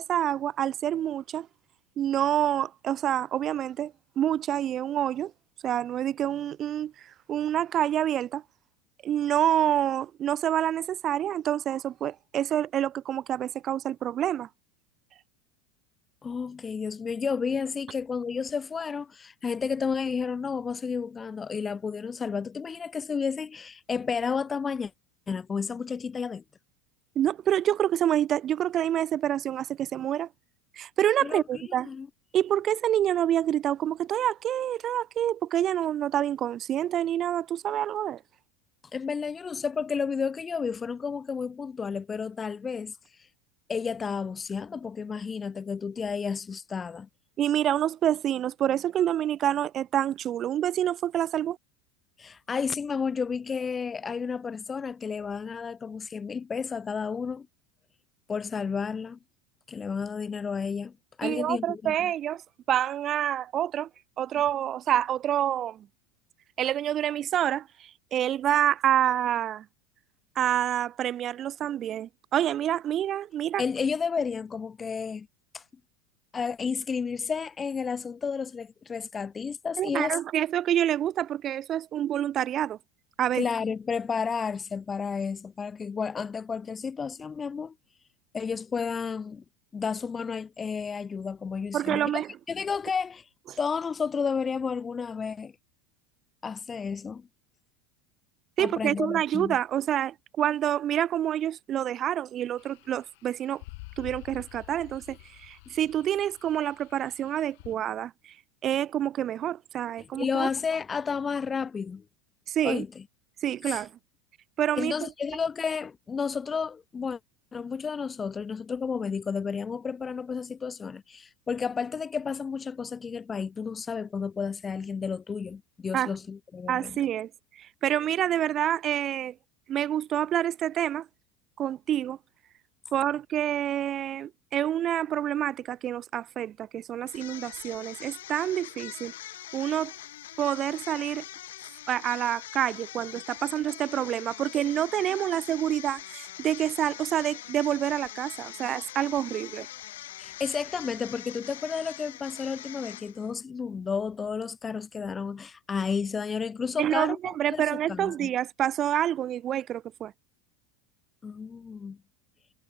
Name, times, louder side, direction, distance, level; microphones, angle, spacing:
voice 1, 0.0-1.5 2.0-5.3 5.6-6.9 7.3-8.4 9.0-14.5 27.2-30.3 30.7-31.9 32.3-38.2 47.4-51.6 61.2-62.4 62.7-63.9 64.2-65.9 66.6-69.7 70.4-73.6 79.8-82.8 83.2-83.5 91.7-92.3 98.6-103.6 104.0-108.3 108.6-110.5 112.5-112.8 113.4-113.9 114.6-114.9 125.9-126.1 126.7-127.3 127.6-129.3 129.7-131.1 131.6-132.2 132.9-139.1 139.5-139.9 140.4-141.2 141.9-149.7 156.8-160.1, right 11 dB, 40° right, 0.5 m, -27 dB
voice 2, 16.2-24.9 25.3-26.4 31.2-32.1 38.9-43.3 43.7-47.1 52.2-57.5 58.3-59.2 59.7-60.9 61.2-62.1 73.6-75.3 75.5-75.6 76.3-80.2 83.3-87.7 88.3-89.4 89.7-92.2 92.5-93.3 93.6-95.5 96.4-97.2 98.6-99.6 110.0-112.0 112.6-113.0 113.6-113.8 114.8-117.2 117.5-127.0 150.2-157.2 157.5-158.3 161.2-162.0, left 5 dB, 25° left, 1.6 m, -32 dB
sound 1, 102.6-107.7, left 27 dB, 70° left, 1.4 m, -49 dB
sound 2, 137.1-153.4, left 13 dB, 85° left, 4.5 m, -43 dB
supercardioid pair, 105°, 0 cm